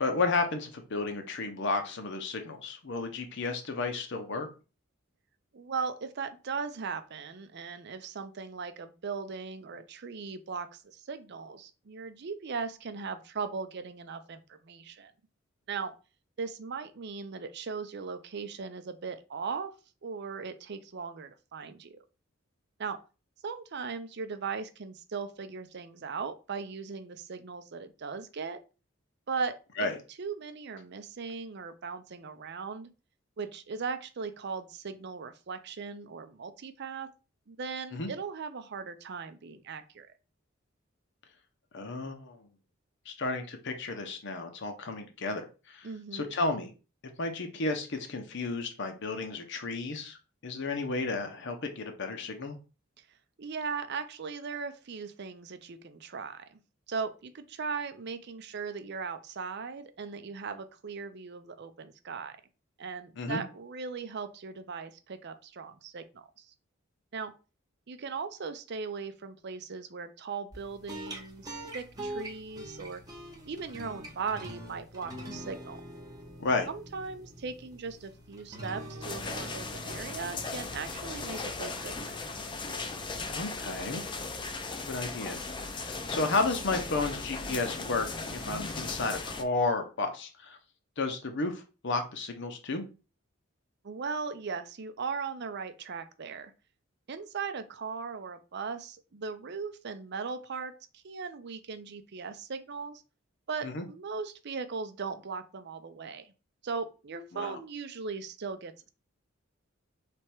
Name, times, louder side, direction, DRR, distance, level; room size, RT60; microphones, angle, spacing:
voice 1, 0.0-4.5 29.8-29.9 37.9-38.1 41.7-42.5 43.1-46.7 47.2-50.2 50.4-52.6 63.2-63.4 76.4-76.7 83.3-84.4 84.9-85.4 85.7-90.6 91.0-92.9 103.6-103.9 107.3-107.6, left 3 dB, 60° left, 6 dB, 0.7 m, -32 dB
voice 2, 5.5-15.1 15.7-15.9 16.4-19.7 20.0-22.0 22.8-23.0 23.4-28.6 29.3-29.9 30.2-32.9 33.4-37.1 37.5-40.1 45.8-46.3 53.4-56.6 56.9-62.4 62.8-66.5 67.1-67.3 67.9-73.0 73.5-75.8 76.7-82.1 93.8-96.5 97.1-103.0 103.5-106.3 106.6-108.9, right 5 dB, 55° right, 10 dB, 0.5 m, -38 dB
sound 1, 70.5-84.1, right 1 dB, 20° right, 1.0 m, -45 dB
sound 2, 79.0-89.4, left 3 dB, 25° left, 0.5 m, -37 dB
3.4 x 3.2 x 4.5 m, 0.32 s
head